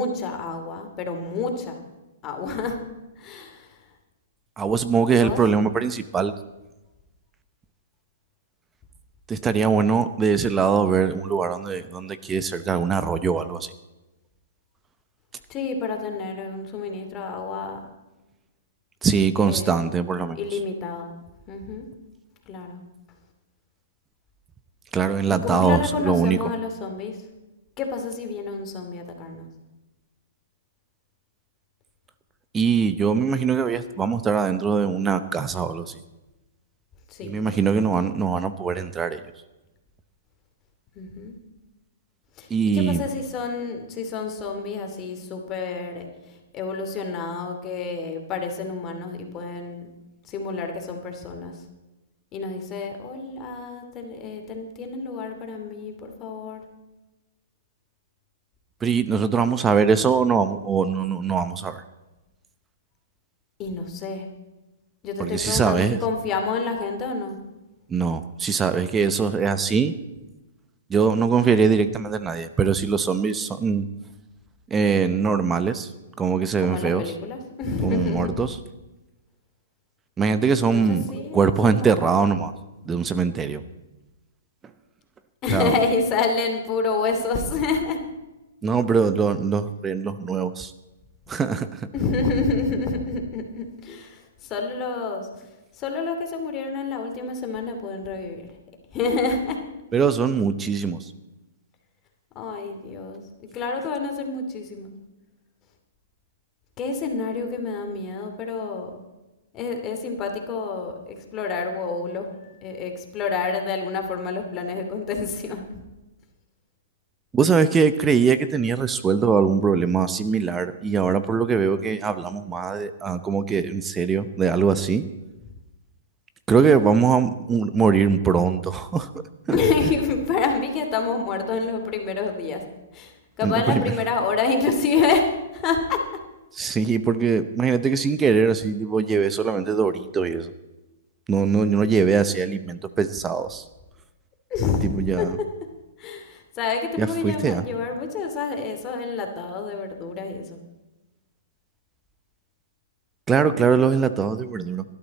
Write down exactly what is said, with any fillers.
mucha agua, pero mucha agua. Agua supongo que es el ¿Vos? problema principal. Te estaría bueno de ese lado ver un lugar donde, donde quede cerca de algún arroyo o algo así. Sí, para tener un suministro de agua Sí, eh, constante por lo menos. ilimitado. Ujú, claro. Claro, ¿Y cómo le enlatados, lo reconocemos a único. los zombies? ¿Qué pasa si viene un zombie a atacarnos? Y yo me imagino que voy a- vamos a estar adentro de una casa o algo así. Y me Sí. imagino que no van, no van a poder entrar ellos. Ujú. ¿Y qué pasa Y si son, si son zombies así súper evolucionados que parecen humanos y pueden simular que son personas? Y nos dice, hola, ten- eh, ten- ¿tienen lugar para mí, por favor? Pri, ¿nosotros vamos a ver eso o no, vamos- o no, no, no vamos a ver? Y no sé. Yo te estoy Porque si preguntando si sabes, confiamos en la gente o no. no, si sabes que eso es así, yo no confiaría directamente en nadie. Pero si los zombies son eh, normales, como que se Como ven en las feos, películas. como muertos, imagínate que Entonces son sí, cuerpos sí enterrados vamos. nomás de un cementerio. O sea, Y salen puro huesos. no, pero lo- los, los nuevos. Solo los, solo los que se murieron en la última semana pueden revivir. Pero son muchísimos. Ay, Dios. Y claro que van a ser muchísimos. Qué escenario que me da miedo, pero es, es simpático explorar WoW, lo- eh, explorar de alguna forma los planes de contención. Vos sabés que creía que tenía resuelto algún problema similar y ahora por lo que veo que hablamos más de, ah, como que en serio de algo así, creo que vamos a mu- morir pronto Para mí que estamos muertos en los primeros días. en Capaz los en las primeros. primeras horas inclusive. Sí, porque imagínate que sin querer así, tipo, llevé solamente Doritos y eso. No, no, yo no llevé así alimentos pesados. Tipo, ya, ¿Sabes que te ya puede fuiste llama- ya. llevar muchos de esas- esos enlatados de verduras y eso? Claro, claro, los enlatados de verdura.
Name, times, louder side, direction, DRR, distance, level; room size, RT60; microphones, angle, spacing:
voice 1, 0.0-1.8 2.2-2.8 3.2-3.7 5.1-5.4 15.5-17.8 19.4-19.8 20.3-21.1 21.5-21.9 22.5-22.8 25.3-27.2 27.8-29.5 37.1-37.9 40.9-41.3 42.4-42.5 42.7-49.9 50.3-51.5 52.3-56.6 63.6-64.3 65.0-67.4 76.6-78.5 80.6-82.1 85.4-88.0 91.9-95.3 95.8-98.5 98.9-99.6 102.3-103.2 103.5-104.9 106.8-109.0 109.5-112.3 112.6-115.8 129.5-132.6 132.9-135.2 135.5-136.0 141.9-142.1 144.5-145.3 146.0-150.6, left 4 dB, 25° left, 4 dB, 2.5 m, -28 dB
voice 2, 4.6-6.3 9.3-13.7 19.0-20.4 24.9-26.4 32.5-35.9 37.2-39.2 42.5-43.0 58.8-61.8 65.2-66.0 67.9-69.9 70.9-73.9 74.7-75.9 76.2-77.0 77.8-78.5 80.2-81.1 81.3-82.5 82.9-83.6 85.5-85.7 88.6-90.7 91.3-91.8 99.9-101.0 117.3-125.1 126.5-129.1 129.5-129.6 133.4-133.9 136.6-140.5 141.3-143.6 144.8-145.4 147.0-147.6 153.3-154.8, right 5 dB, 15° right, 12 dB, 0.8 m, -22 dB
18.5 x 12.0 x 4.2 m, 1.0 s
hypercardioid pair, 140°, 0 cm